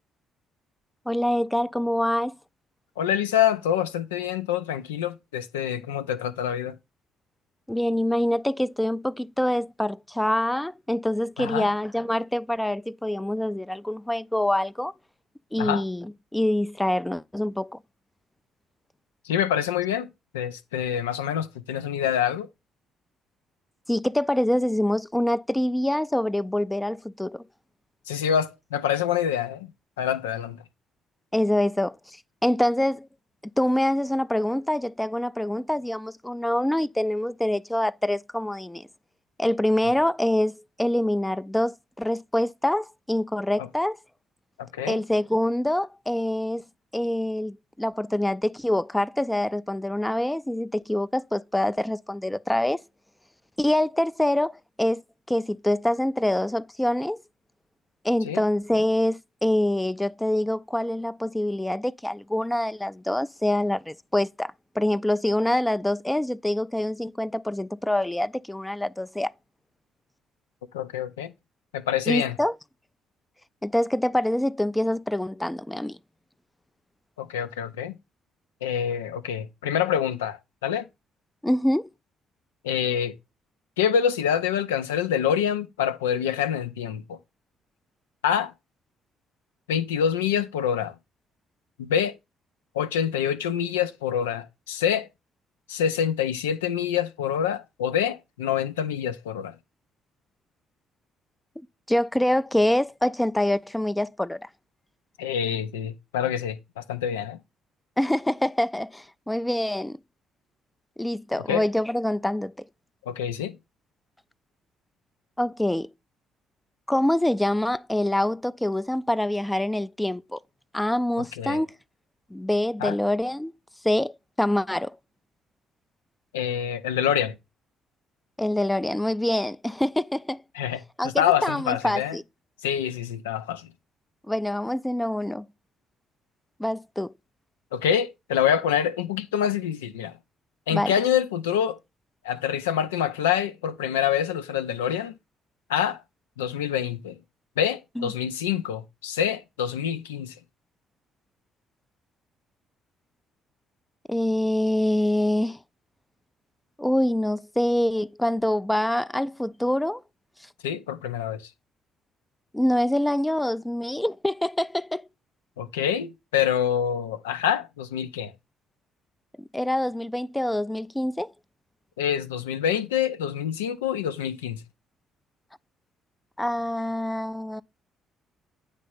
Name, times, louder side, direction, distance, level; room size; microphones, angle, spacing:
voice 1, 1.1-2.3 7.7-14.9 15.5-17.8 23.9-27.4 31.3-33.1 33.6-38.9 39.4-44.0 44.9-46.6 46.9-52.8 53.6-55.0 55.3-57.2 58.0-69.3 72.1-72.5 73.6-76.0 81.4-81.9 101.9-104.4 108.0-110.0 111.0-112.5 115.4-115.9 116.9-120.4 120.7-121.7 122.3-123.5 123.8-125.0 128.4-130.4 131.0-132.2 134.3-135.4 136.6-137.1 140.7-140.9 148.0-148.1 154.1-155.6 156.8-160.0 162.5-165.1 169.5-171.3 176.4-177.6, left 1 dB, 10° left, 0.4 m, -25 dB
voice 2, 3.0-6.7 11.4-11.7 15.6-15.8 19.2-20.1 20.3-22.5 28.1-29.7 30.0-30.6 43.6-43.7 44.6-45.0 58.2-58.4 70.7-71.3 71.7-72.4 77.2-78.0 78.6-80.9 82.6-83.2 83.8-87.2 88.2-88.5 89.7-90.9 91.8-92.2 92.7-95.1 95.7-99.5 105.2-107.4 111.5-111.6 113.1-113.6 121.2-121.6 122.8-123.0 126.3-127.3 130.5-132.2 132.6-133.7 137.7-140.1 140.7-141.8 142.2-145.1 145.7-146.0 146.4-147.2 147.6-150.3 160.6-161.5 165.6-168.3 172.0-174.6, left 9 dB, 85° left, 0.4 m, -26 dB
9.1 x 3.3 x 5.5 m
hypercardioid pair, 45°, 0 cm